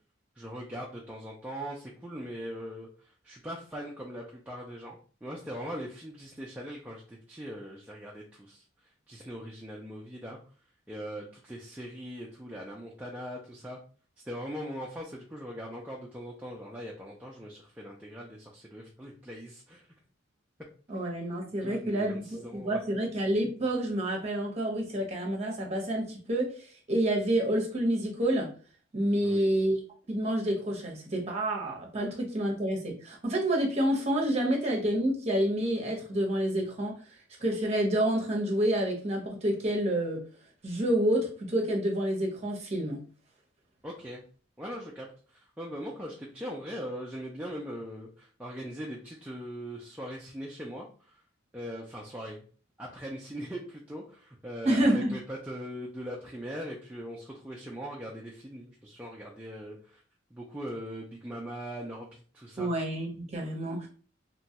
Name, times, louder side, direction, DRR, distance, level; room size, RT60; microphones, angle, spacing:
voice 1, 0.4-10.4 10.9-13.8 14.2-19.9 20.9-21.1 21.6-22.8 29.2-29.7 32.0-32.2 43.8-44.2 44.6-51.2 51.5-52.4 52.8-60.0 60.3-62.7, equal, 5° right, -3 dB, 0.3 m, -41 dB
voice 2, 20.9-26.5 26.9-28.5 28.9-29.8 30.1-37.0 37.4-40.2 40.6-43.0 54.6-55.2 62.6-63.9, right 1 dB, 30° right, 0 dB, 0.8 m, -28 dB
2.9 x 2.2 x 2.8 m, 0.40 s
head